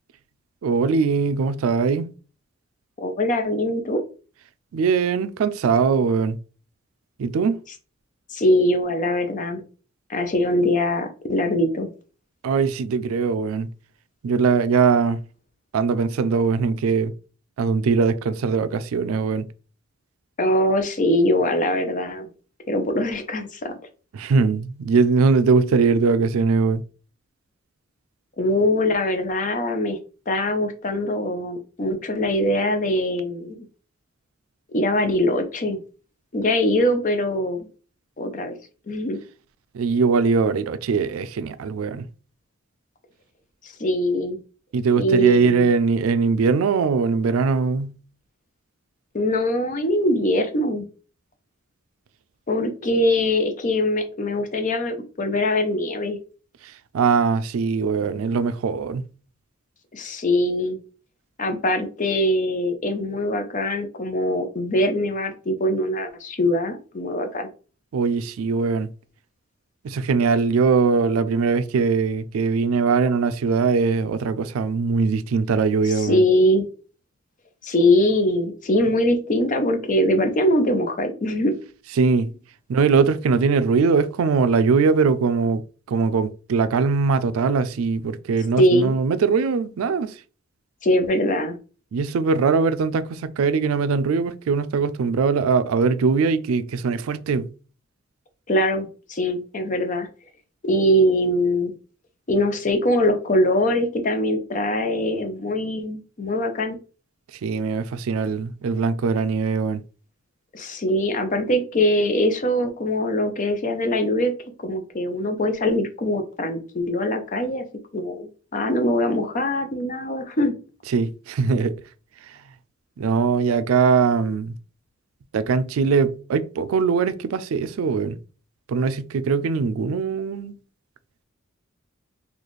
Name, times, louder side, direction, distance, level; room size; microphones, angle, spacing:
voice 1, 0.6-2.1 4.7-6.4 7.2-7.6 12.4-13.7 14.2-15.2 15.7-17.1 17.6-19.5 24.1-26.8 39.7-42.0 44.7-47.9 56.9-59.0 67.9-68.9 69.8-76.2 82.0-82.3 82.7-90.1 91.9-97.5 107.4-109.8 120.9-121.7 123.0-124.5 125.3-128.1 128.7-130.6, right 5 dB, 90° right, 0.4 m, -21 dB
voice 2, 3.0-4.0 8.3-9.6 10.1-11.9 20.4-22.3 22.7-23.7 28.4-30.0 30.3-33.6 34.7-35.8 36.3-37.7 38.2-38.5 38.9-39.2 43.6-44.4 45.0-45.6 49.1-50.9 52.5-56.2 59.9-60.8 61.4-67.5 75.8-76.7 77.6-81.5 88.6-88.9 90.8-91.6 98.5-100.1 100.6-101.7 102.3-106.8 110.5-114.3 114.6-117.6 117.9-120.5, left 1 dB, 40° left, 0.6 m, -22 dB
4.1 x 2.4 x 3.1 m
head